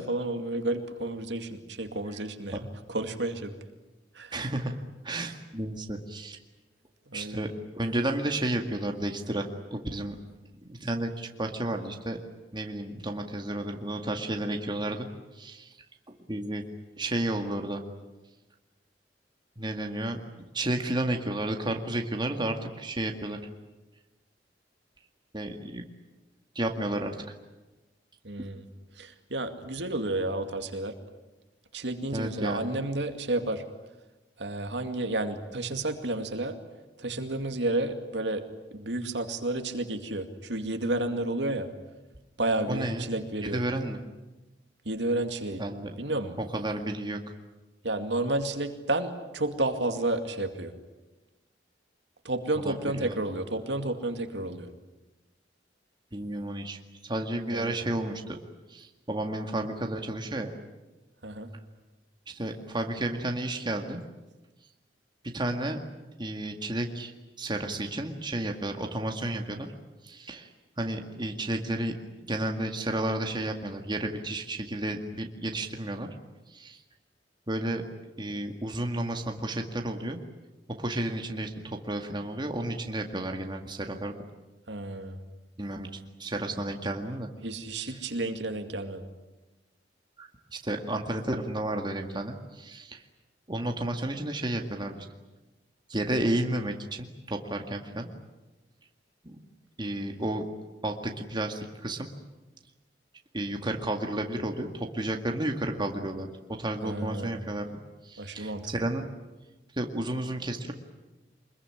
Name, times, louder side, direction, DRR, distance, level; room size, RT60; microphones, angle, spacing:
voice 1, 0.0-2.6 2.9-3.5 4.1-4.3 7.1-7.4 28.2-28.7 29.0-30.9 31.7-33.6 34.4-36.6 37.0-38.4 38.7-41.7 42.4-43.6 44.8-45.6 46.0-46.4 47.8-50.7 52.2-54.7 57.5-57.8 61.2-61.5 84.7-85.2 87.4-89.0 106.8-107.4 108.2-108.7, right 2 dB, 70° right, 6 dB, 2.4 m, -31 dB
voice 2, 4.3-4.8 5.0-6.4 7.1-7.5 7.7-10.2 10.7-12.2 12.5-15.1 15.3-15.7 16.1-16.6 17.0-17.8 19.6-20.2 20.5-23.4 25.3-25.8 26.6-27.2 32.1-32.6 42.7-43.1 43.5-44.0 45.6-45.9 46.5-47.2 52.6-53.1 56.1-58.4 58.7-60.5 62.3-64.0 65.3-65.8 66.2-67.1 67.4-69.7 70.0-70.5 70.8-71.9 72.2-76.1 76.5-76.8 77.5-77.8 78.2-80.2 80.8-84.1 85.6-85.9 86.2-87.3 87.8-87.9 90.2-93.0 93.5-95.1 95.9-98.1 99.2-99.4 99.8-100.4 100.8-102.1 103.3-106.3 106.6-107.8 108.0-109.0 109.7-110.7, right 1 dB, 25° right, 4 dB, 2.0 m, -32 dB
25.0 x 21.5 x 10.0 m, 1.1 s
head